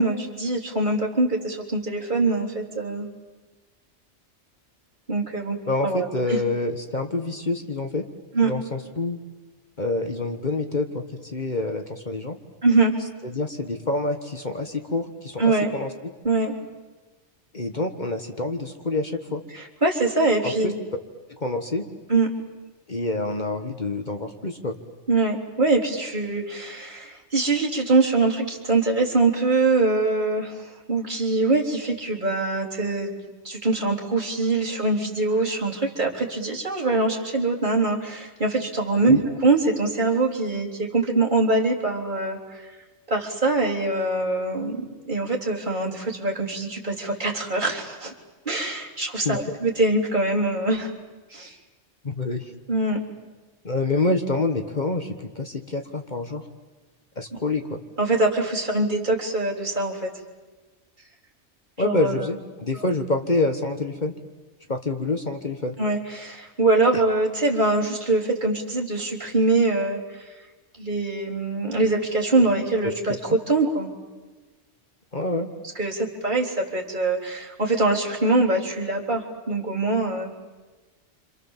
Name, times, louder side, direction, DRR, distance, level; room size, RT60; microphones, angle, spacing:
voice 1, 0.0-3.1 5.1-5.6 5.8-6.4 8.3-8.5 12.6-12.9 15.4-15.7 16.2-16.5 19.5-20.7 22.1-22.3 25.1-33.1 33.4-39.2 39.4-42.7 43.1-48.1 48.5-50.9 51.3-51.6 52.7-53.0 58.0-60.1 61.8-62.3 62.7-62.8 65.8-70.0 70.8-73.1 73.5-73.9 75.8-80.3, right 3 dB, 40° right, -2 dB, 3.9 m, -23 dB
voice 2, 5.7-8.1 8.4-9.2 9.8-12.4 13.2-15.9 17.5-19.4 20.4-20.7 21.3-21.9 22.9-24.8 39.0-39.2 49.3-49.4 52.0-52.5 53.6-56.4 57.2-57.8 61.8-64.1 64.7-65.8 72.8-73.4 75.1-75.5, left 2 dB, 40° left, 6 dB, 1.6 m, -27 dB
29.0 x 26.5 x 7.4 m, 1.3 s
omnidirectional pair, 1.2 m